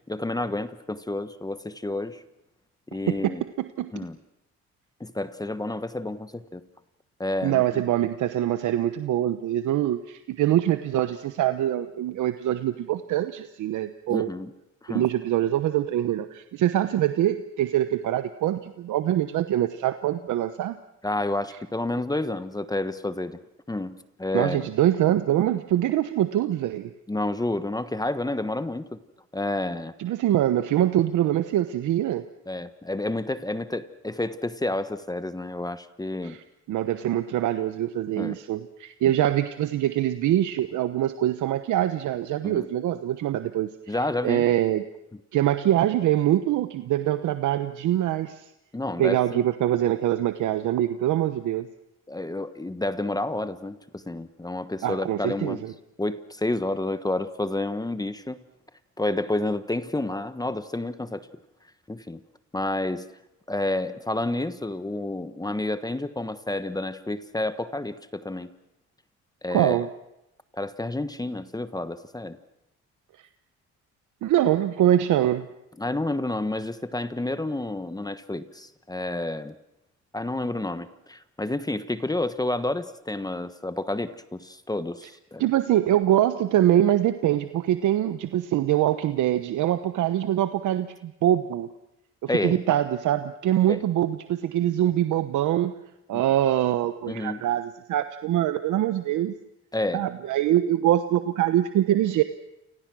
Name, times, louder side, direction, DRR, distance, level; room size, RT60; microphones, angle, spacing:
voice 1, 0.1-2.2 2.9-3.4 3.9-4.2 5.0-6.6 7.2-7.8 14.1-14.5 14.8-15.1 21.0-23.4 23.7-24.7 27.1-29.0 29.3-29.9 32.5-36.4 38.1-38.4 42.4-42.7 43.9-44.5 48.7-49.4 52.1-55.6 56.0-58.4 59.0-61.3 61.9-62.2 62.5-63.1 63.5-68.5 69.4-69.8 70.5-72.4 75.8-79.6 80.1-85.4 92.3-92.6 93.7-93.8 96.1-96.2 97.1-97.4 99.7-100.0, left 2 dB, 10° left, 12 dB, 1.2 m, -30 dB
voice 2, 3.1-3.9 7.4-14.3 14.9-20.8 24.3-26.9 30.0-32.2 36.2-44.0 44.2-44.9 45.3-48.5 49.0-51.7 54.8-55.7 69.5-69.9 74.2-75.5 85.4-91.7 92.2-95.8 96.1-99.3 99.9-102.2, right 12 dB, 80° right, 10 dB, 1.1 m, -24 dB
29.5 x 25.0 x 6.2 m, 0.88 s
cardioid pair, 90°, 30 cm